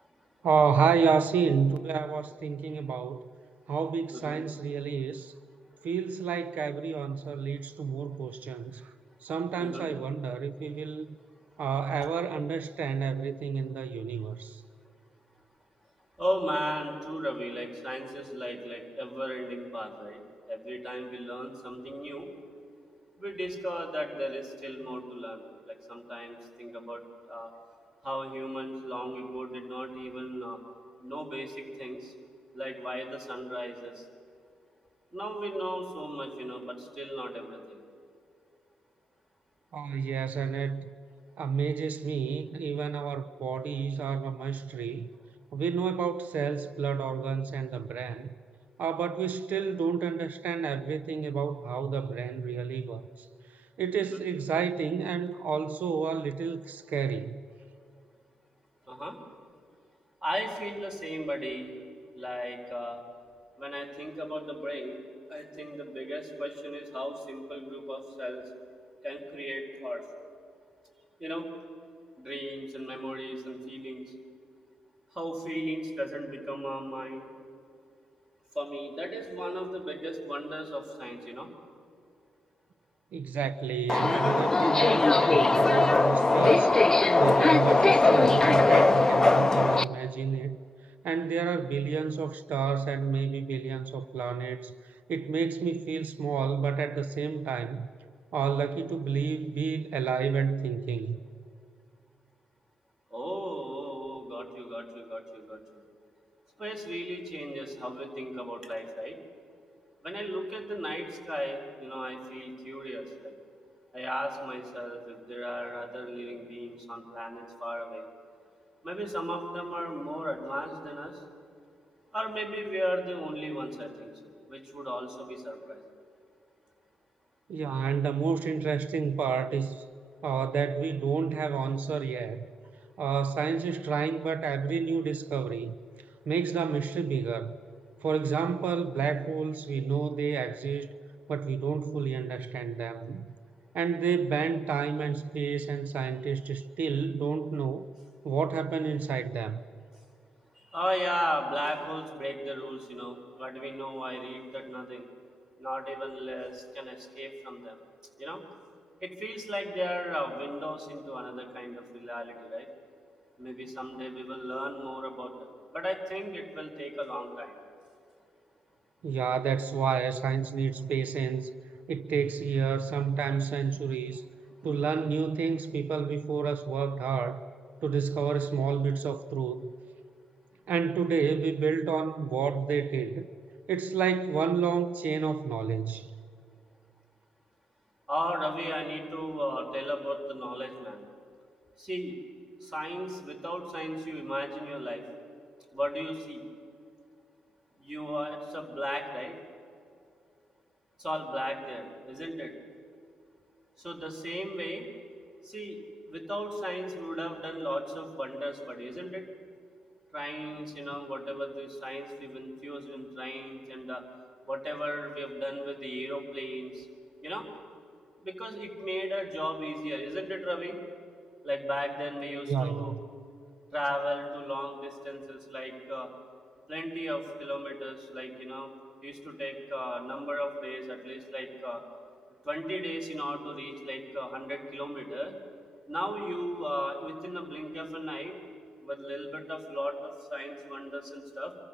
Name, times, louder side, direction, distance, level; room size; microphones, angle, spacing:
voice 1, 0.4-3.2 3.7-5.3 5.8-8.8 9.2-11.2 11.6-14.6 39.7-40.9 41.4-45.1 45.5-48.3 48.8-53.3 53.8-57.4 83.1-86.7 87.2-90.6 91.0-94.7 95.1-97.9 98.3-101.2 127.5-129.8 130.2-132.5 133.0-135.8 136.3-137.5 138.0-140.9 141.3-143.3 143.7-147.9 148.2-149.6 169.0-171.5 171.9-174.2 174.6-177.4 177.8-179.7 180.7-183.3 183.7-186.1 222.5-223.0, right 6 dB, 70° right, 0.9 m, -30 dB
voice 2, 9.6-9.9 16.2-20.2 20.5-22.3 23.2-27.0 27.3-27.5 28.0-30.6 31.0-32.1 32.5-34.0 35.1-37.8 54.1-54.2 58.9-59.2 60.2-61.7 62.1-63.0 63.6-65.0 65.3-68.5 69.0-70.0 71.2-71.5 72.2-74.1 75.1-77.3 78.5-81.5 103.1-105.6 106.6-109.2 110.0-113.4 113.9-118.0 118.8-121.2 122.1-125.8 150.7-155.1 155.6-157.8 158.2-158.4 159.0-162.7 163.4-167.6 188.1-191.1 191.8-192.2 192.6-195.0 195.7-196.4 197.8-199.4 201.0-202.5 203.8-204.9 205.4-205.8 206.1-209.2 210.1-214.0 214.5-216.9 217.2-217.5 218.2-220.8 221.4-222.9 223.7-226.1 226.7-228.7 229.0-231.8 232.4-235.3 235.9-238.4 238.8-241.6, equal, 20° right, 4.2 m, -36 dB
Subway metro underground, 83.9-89.8, left 3 dB, 20° left, 0.7 m, -21 dB
27.5 x 24.0 x 7.0 m
cardioid pair, 90°, 3 cm